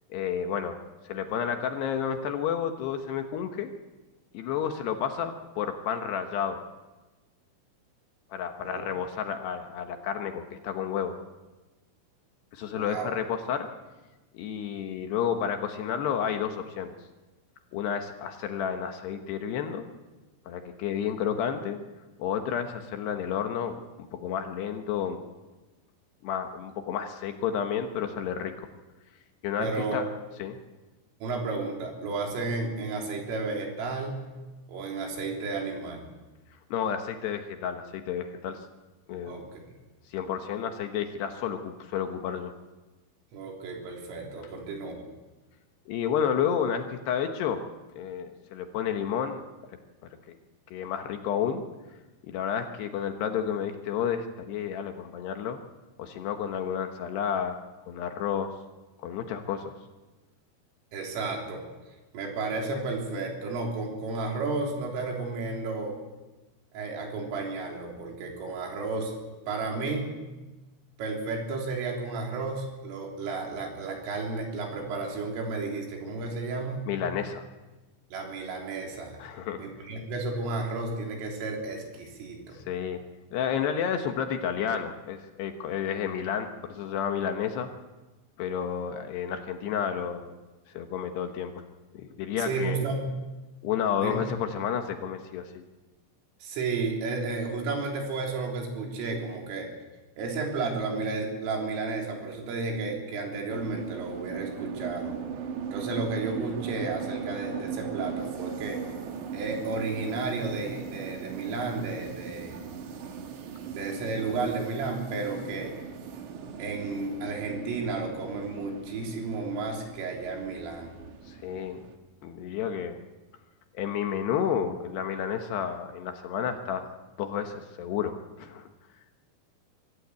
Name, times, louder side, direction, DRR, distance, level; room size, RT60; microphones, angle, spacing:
voice 1, 0.1-0.8 1.0-3.7 4.3-6.6 8.3-11.1 12.5-13.7 14.3-16.9 17.7-19.9 20.5-21.8 22.2-25.2 26.2-28.7 29.4-30.0 30.4-30.6 36.7-38.6 39.1-39.5 40.1-42.5 45.9-47.6 48.0-49.4 50.3-50.4 50.7-51.6 52.2-55.6 56.0-58.5 59.0-59.8 76.9-77.5 79.2-79.7 82.5-83.0 83.3-87.7 88.4-90.4 90.7-91.6 91.9-92.8 93.6-95.6 121.3-121.8 122.2-123.0 123.7-126.9 127.2-128.6, left 8 dB, 70° left, 6 dB, 2.9 m, -31 dB
voice 2, 12.7-13.1 29.6-30.0 31.2-34.2 34.7-36.0 39.3-39.6 43.3-45.1 60.9-61.6 62.1-66.0 66.7-69.2 69.5-70.1 71.0-76.9 78.1-79.2 79.6-82.6 92.4-93.1 94.0-94.2 96.4-99.7 100.2-105.2 105.7-108.8 109.3-112.6 113.7-115.8 116.6-120.9, right 3 dB, 85° right, 0 dB, 6.2 m, -32 dB
sound 1, 103.5-121.9, right 7 dB, 60° right, 2.1 m, -39 dB
24.5 x 15.0 x 8.2 m, 1.2 s
omnidirectional pair, 5.6 m